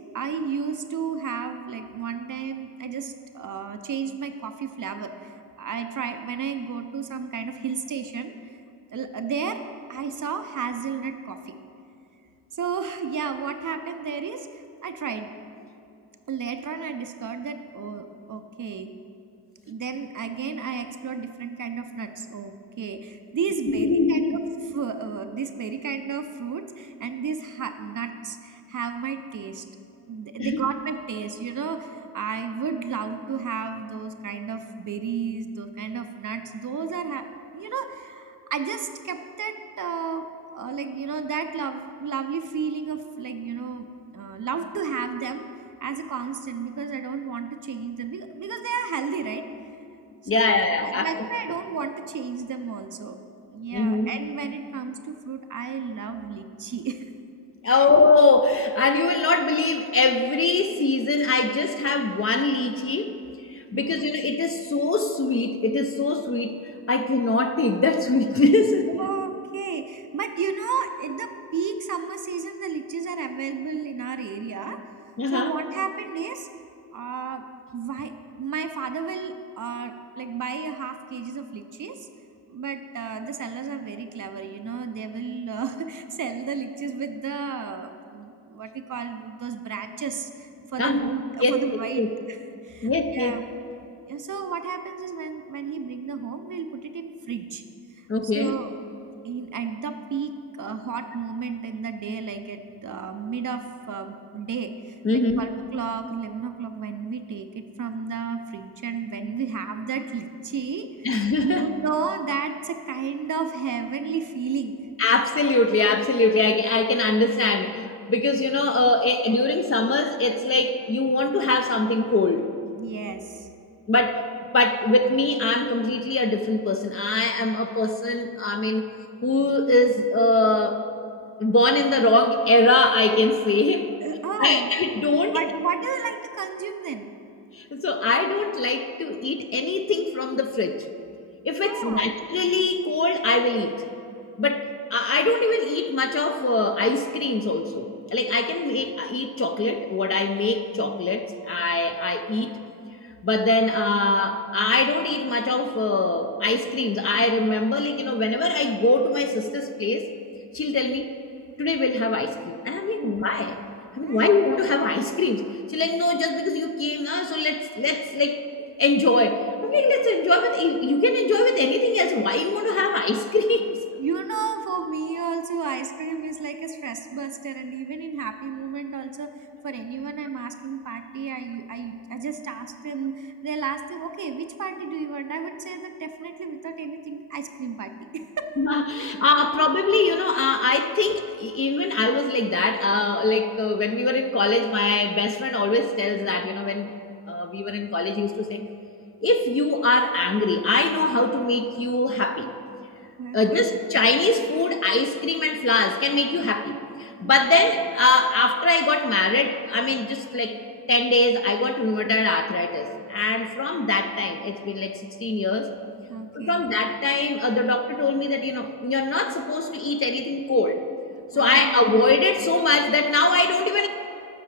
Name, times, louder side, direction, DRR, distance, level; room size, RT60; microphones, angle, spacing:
voice 1, 0.1-8.3 8.9-9.6 9.9-11.5 12.5-15.3 16.3-18.9 19.7-29.7 30.1-37.3 37.5-40.3 40.5-43.9 44.1-45.5 45.8-49.4 50.3-50.5 50.8-53.2 53.5-57.0 57.7-57.8 63.7-64.0 68.9-74.8 75.3-76.5 76.9-77.5 77.7-78.1 78.4-82.1 82.5-92.4 92.6-93.5 94.1-97.6 98.0-98.7 99.2-114.9 122.8-123.5 134.0-134.7 135.3-137.1 141.6-142.1 163.0-163.2 164.0-164.3 172.8-172.9 174.0-179.3 179.6-188.5 189.4-189.7 203.2-203.7 207.4-207.5 216.1-216.7 221.3-222.0, right 6 dB, 50° right, 8 dB, 0.5 m, -32 dB
voice 2, 23.7-24.4 30.4-30.6 50.3-51.1 53.7-54.1 57.6-63.1 63.5-66.6 66.9-68.9 75.2-75.5 90.8-91.1 91.4-91.6 92.0-92.1 92.8-93.3 98.1-98.5 105.0-105.5 111.0-111.6 115.0-122.5 123.9-124.3 124.5-128.9 129.2-130.8 131.4-133.9 134.4-135.4 137.5-140.9 141.4-143.8 144.4-152.5 153.2-160.1 160.5-161.1 161.6-163.5 164.0-168.4 168.8-173.8 188.6-196.9 197.3-198.6 199.2-202.5 203.3-210.6 210.9-215.7 216.3-220.8 221.3-223.9, left 3 dB, 35° left, 7 dB, 0.5 m, -22 dB
12.5 x 4.8 x 3.2 m, 2.6 s
cardioid pair, 45°, 41 cm